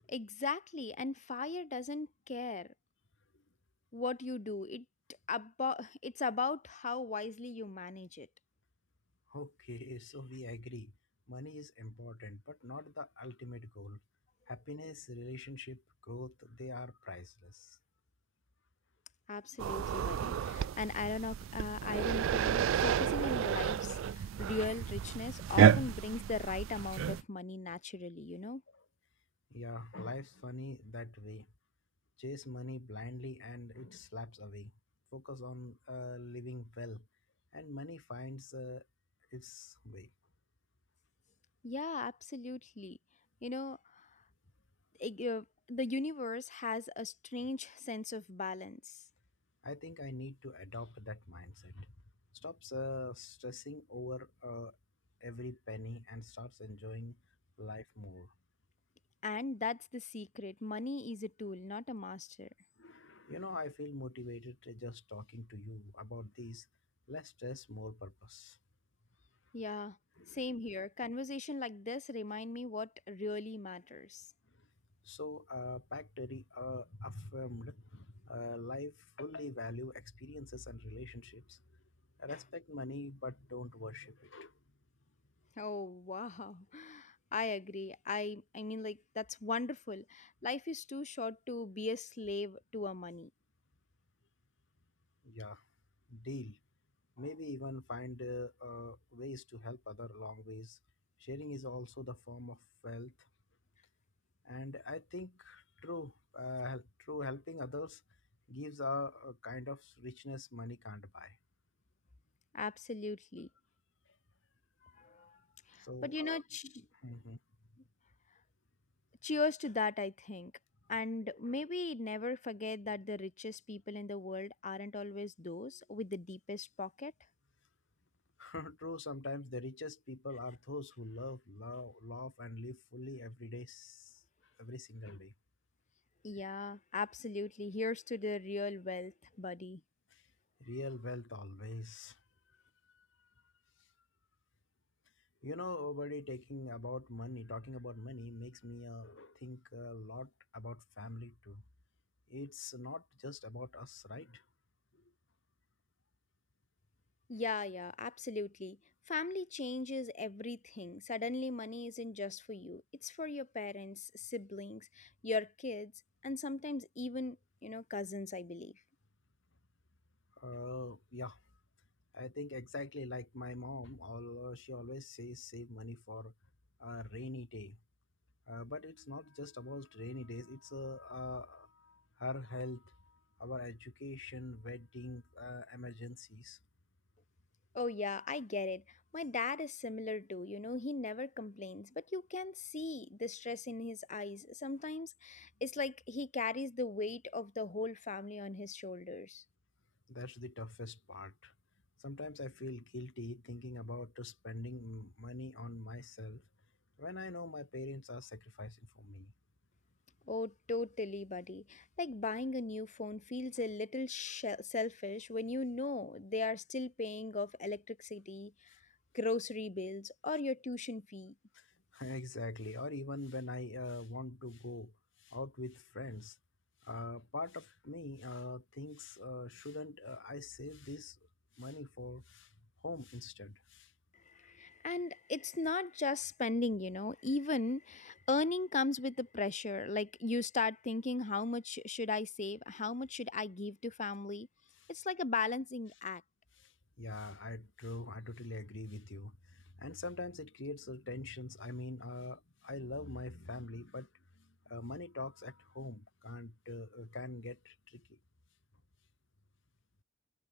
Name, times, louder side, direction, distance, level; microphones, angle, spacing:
voice 1, 0.1-2.7 3.9-4.8 5.3-8.3 19.3-28.6 41.6-43.0 43.4-44.1 45.0-49.0 59.2-62.5 69.5-70.0 70.3-74.2 85.6-93.3 112.5-113.5 114.8-115.4 115.8-116.8 119.2-120.5 120.9-127.1 136.2-139.8 157.3-158.8 159.1-165.9 166.2-167.4 167.6-168.7 187.7-188.8 189.1-199.4 210.3-218.5 219.1-221.3 234.3-244.5 244.9-246.2, left 3 dB, 40° left, 1.1 m, -38 dB
voice 2, 9.3-10.9 11.3-14.0 14.5-17.8 25.5-25.9 28.7-28.8 29.5-31.5 32.2-34.7 35.1-37.1 37.5-38.9 39.3-40.1 49.6-51.9 52.3-54.8 55.2-57.2 57.6-58.3 62.8-66.7 67.1-68.6 70.2-70.5 74.6-74.7 75.0-81.6 82.2-84.5 95.2-95.6 96.1-96.6 97.2-100.8 101.2-103.1 104.4-108.0 108.5-111.4 115.7-116.4 117.0-117.4 128.4-134.2 134.6-135.3 140.1-140.2 140.6-142.2 142.9-143.1 145.4-151.6 152.3-154.4 170.4-171.4 172.1-176.3 176.8-177.8 178.5-186.6 200.1-201.5 202.0-206.4 207.0-209.3 221.5-221.7 221.9-224.9 225.2-226.4 226.8-231.2 231.6-232.5 232.8-233.9 244.8-244.9 246.6-254.1 254.4-258.2, left 2 dB, 65° left, 2.1 m, -44 dB
sound 1, 19.6-27.2, right 8 dB, 75° right, 0.3 m, -31 dB
head